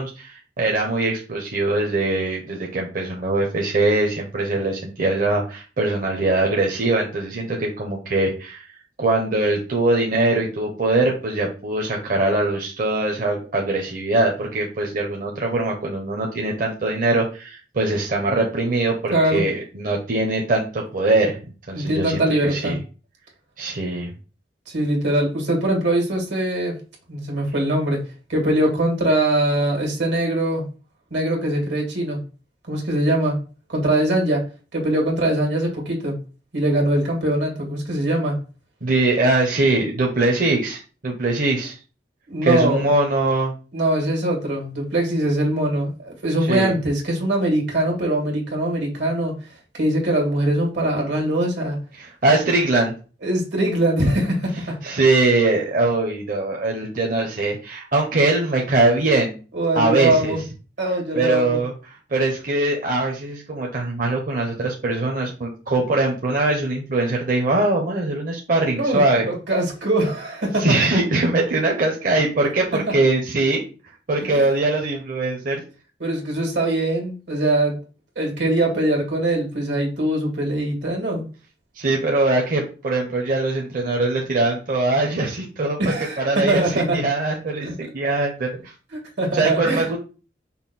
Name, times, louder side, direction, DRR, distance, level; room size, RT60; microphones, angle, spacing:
voice 1, 0.0-8.7 9.0-21.4 21.7-22.8 23.6-24.1 38.8-41.7 42.4-43.5 46.5-46.7 52.0-52.9 54.8-59.4 59.7-60.4 61.1-69.3 70.6-73.6 74.1-75.6 81.7-85.8 86.2-88.7 89.3-90.0, right 2 dB, 55° right, 0 dB, 0.8 m, -22 dB
voice 2, 19.1-19.4 21.7-22.8 24.7-26.7 27.1-30.6 31.1-32.2 32.7-33.4 33.7-34.4 34.7-36.2 36.5-38.4 42.3-42.8 43.7-49.3 49.8-51.8 53.2-54.8 59.5-60.4 60.8-61.6 68.8-70.7 74.3-74.5 76.0-77.8 78.2-81.2 85.8-87.0 87.6-87.7 88.9-89.9, right 1 dB, 85° right, 0 dB, 1.8 m, -22 dB
5.5 x 2.3 x 4.1 m, 0.36 s
head